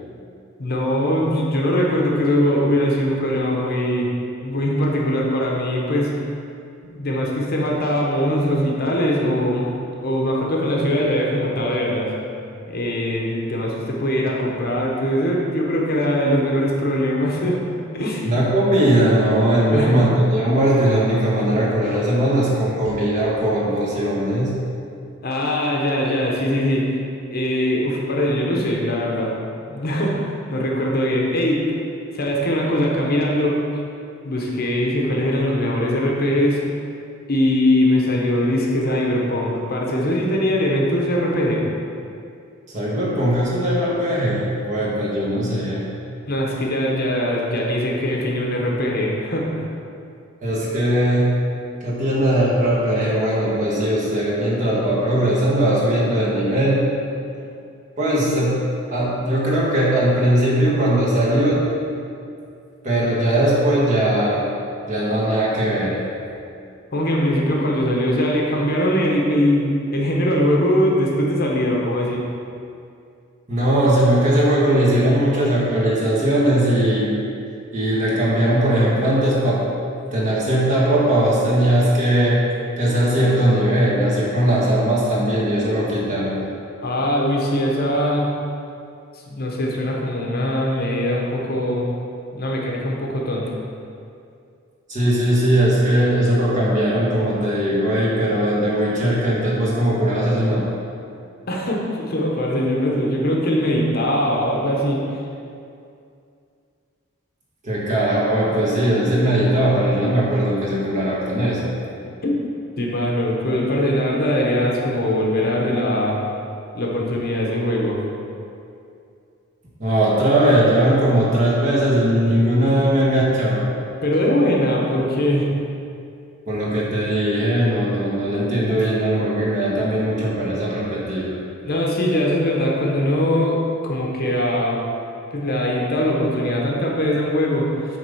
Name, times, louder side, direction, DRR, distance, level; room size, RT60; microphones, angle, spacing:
voice 1, 0.6-4.1 4.4-6.1 6.8-9.7 10.0-12.1 12.7-17.6 17.9-18.3 19.7-19.9 25.2-27.0 27.3-29.3 29.7-31.6 32.1-33.6 34.2-36.6 37.3-41.7 46.3-49.4 66.9-72.2 86.8-88.3 89.3-91.9 92.3-93.5 101.5-105.0 112.2-112.4 112.8-116.2 116.7-118.0 124.0-125.5 131.6-134.8 135.3-138.0, left 1 dB, 45° left, -2 dB, 0.9 m, -21 dB
voice 2, 18.2-24.5 42.7-45.9 50.4-51.4 51.8-56.8 58.0-58.6 58.9-61.5 62.8-64.4 64.9-66.0 73.5-77.1 77.7-79.6 80.1-82.4 82.8-86.4 94.9-100.6 107.6-111.7 119.8-123.6 126.5-131.4, right 1 dB, 35° right, -6 dB, 1.5 m, -19 dB
7.6 x 3.6 x 5.4 m, 2.5 s
head